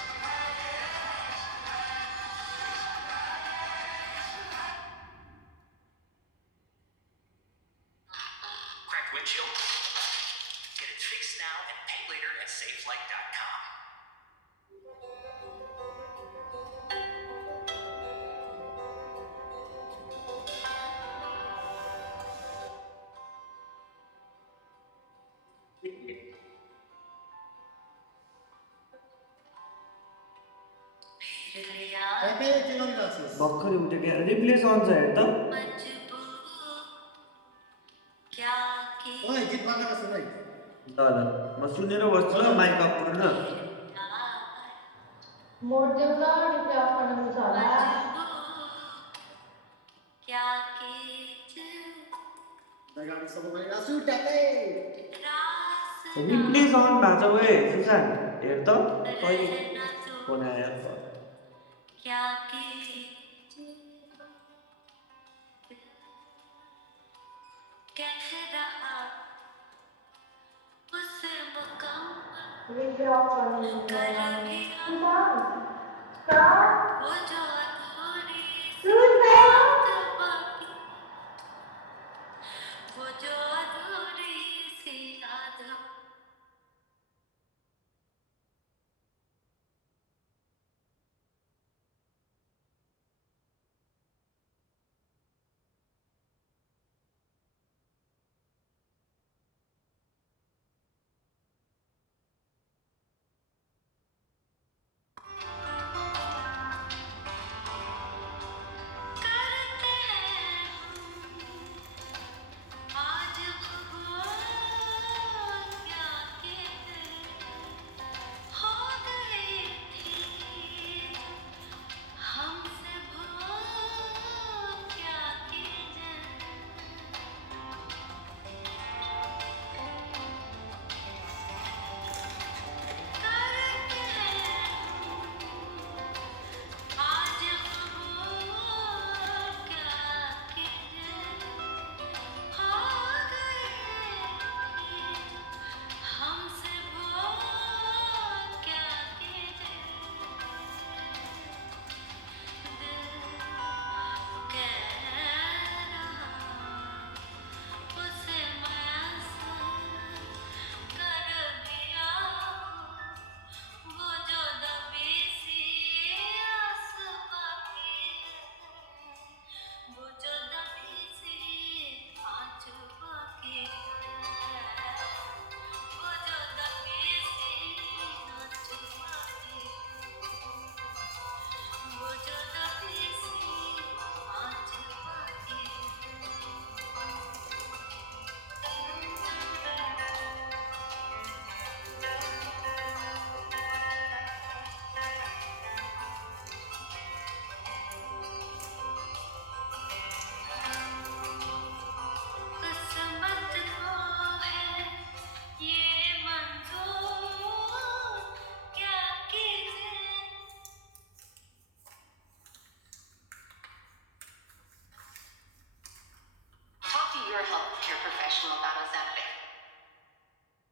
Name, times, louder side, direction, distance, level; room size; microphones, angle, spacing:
voice 1, 0.0-4.7 8.1-8.6 8.9-10.5 10.8-13.6 15.0-15.5 15.8-16.1 16.3-22.7 31.2-33.3 35.5-36.8 38.3-40.2 42.3-42.8 43.2-43.4 44.0-44.4 47.5-48.9 50.3-51.9 53.0-54.7 55.2-56.6 59.0-60.3 62.0-63.1 68.0-69.1 70.9-72.5 73.6-74.9 77.0-78.7 79.3-80.4 82.4-85.8 105.3-111.7 112.0-112.2 112.7-117.7 118.0-121.4 122.2-126.9 127.1-127.3 127.5-152.0 152.3-163.1 163.5-163.6 163.9-168.4 169.5-169.9 170.2-171.9 172.2-172.5 173.0-179.2 179.5-210.2 216.8-219.3, right 3 dB, 50° right, 0.6 m, -34 dB
voice 2, 33.4-35.3 41.0-41.3 41.6-43.3 56.2-58.1 58.4-58.9 59.2-59.5 60.3-60.9, left 2 dB, 70° left, 0.8 m, -23 dB
voice 3, 45.6-47.9 72.5-74.4 74.9-76.8 78.8-79.8 81.2-82.9, right 1 dB, 35° right, 2.3 m, -22 dB
10.5 x 10.5 x 2.3 m
head